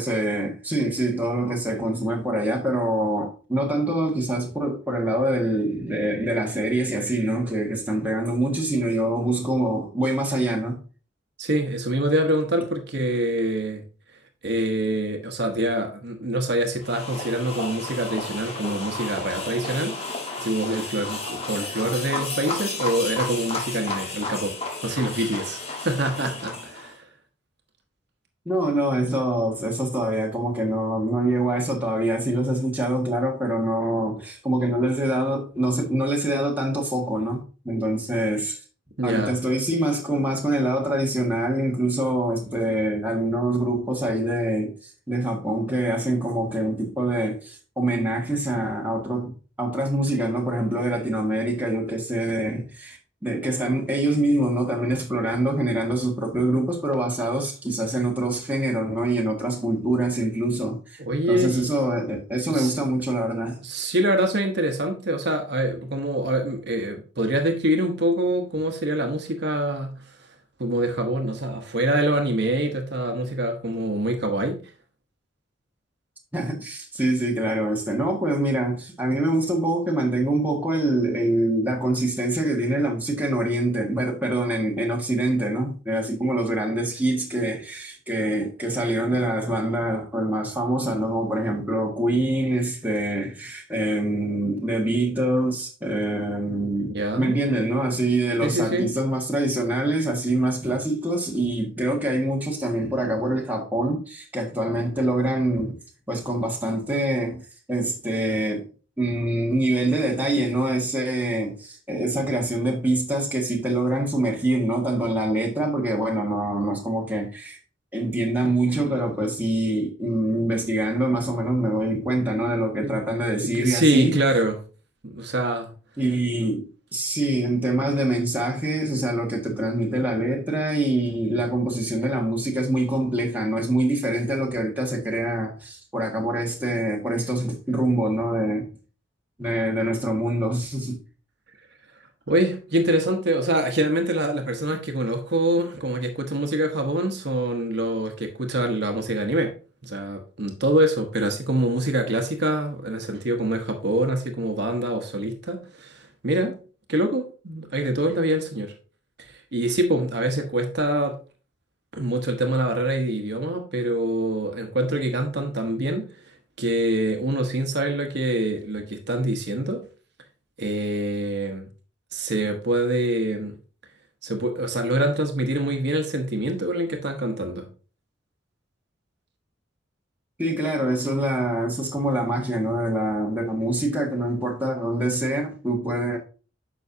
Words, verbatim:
Se- sí, sí, todo lo que se consume por allá, pero no tanto quizás por, por el lado del- de, de las series y así, ¿no? Que, que están pegando mucho, sino yo busco, voy más allá, ¿no? Sí, eso mismo te iba a preguntar porque, eh, o sea, te iba- no sabía si estabas considerando como música tradicional, como música real tradicional, como el flor, folclore de los países, o era como música anime, el K-pop, o sí, los B T S. No, no, esos, esos todavía como que no, no llego a eso todavía. Sí los he escuchado, claro, pero no, como que no les he dado, no sé, no les he dado tanto foco, ¿no? Entonces, ahorita Ya, estoy sí más con, más con el lado tradicional, incluso este, algunos grupos ahí de, de Japón que hacen como que un tipo de homenajes a, a, otro, a otras músicas, ¿no? Por ejemplo, de Latinoamérica, yo qué sé, de de que están ellos mismos, ¿no? También explorando, generando sus propios grupos, pero basados quizás en otros géneros, ¿no? Y en otras culturas incluso. Entonces oye, eso, eh, eso me gusta mucho, la verdad. sí, la verdad suena interesante. O sea, a ver, como, a ver, eh, ¿podrías describir un poco cómo sería la música como de Japón? O sea, fuera de los anime y toda esta música como muy kawaii. Sí, sí, claro, este, no, pues mira, a mí me gusta un poco que mantenga un poco el, el- la consistencia que tiene la música en Oriente, per- perdón, en, en Occidente, ¿no? Eh, así como los grandes hits que, que, que salieron de las bandas pues, más famosas, ¿no? Como por ejemplo Queen, este, em, The Beatles, em, ¿me ¿Ya? entienden, no? Así de Sí, los sí, sí. artistas más tradicionales, así más clásicos, y creo que hay muchos también por acá por el Japón que actualmente logran pues con bastante este, mm, nivel de detalle, ¿no? Ese, esa creación de pistas que sí te logran sumergir, ¿no? Tanto en la letra, porque bueno, no, no es como que entienda mucho, pero pues sí, mm, investigando más o menos me doy cuenta, ¿no? De lo que tratan de decir y Sí, así. claro. O sea, Y sí, en temas de mensajes, o sea, lo que te transmite la letra y la composición de la música es muy compleja, ¿no? Es muy diferente a lo que ahorita se crea por acá, por este, por estos rumbos, ¿no? De, de, de nuestro mundo. oye, qué interesante. O sea, generalmente la- las personas que conozco como que escuchan música de Japón son los que escuchan la música de anime. O sea, todo eso, pero así como música clásica, en el sentido como de Japón, así como banda o solista. Mira, qué loco. Hay de todo en la vida del Señor. Y sí, pues, a veces cuesta mucho el tema de la barrera de idioma, pero encuentro que cantan tan bien que uno sin saber lo que, lo que están diciendo, eh, se puede, se puede, o sea, logran transmitir muy bien el sentimiento con el que están cantando. Sí, claro, eso es la, eso es como la magia, ¿no? De la, de la música, que no importa de dónde sea, tú puedes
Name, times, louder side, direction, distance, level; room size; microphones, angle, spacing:
voice 1, 0.0-10.8 28.5-38.6 39.0-49.3 49.6-61.0 61.3-63.6 76.3-105.8 106.1-107.4 107.7-108.6 109.0-117.6 117.9-124.2 126.0-138.7 139.4-141.0 180.4-186.2, right 1 dB, 10° right, 1.7 m, -25 dB
voice 2, 11.4-13.8 14.4-20.0 20.4-24.5 24.8-27.0 39.0-39.3 61.0-61.7 62.5-62.7 63.6-70.0 70.6-74.6 96.8-97.4 98.4-98.9 122.8-123.0 123.4-124.6 125.0-125.7 142.3-149.5 149.8-156.6 156.9-158.7 159.5-161.2 161.9-166.1 166.6-169.9 170.6-171.6 172.1-173.5 174.2-177.7, right 1 dB, 60° right, 1.1 m, -25 dB
sound 1, 16.8-26.9, left 3 dB, 35° left, 1.4 m, -32 dB
9.3 x 6.2 x 2.7 m
head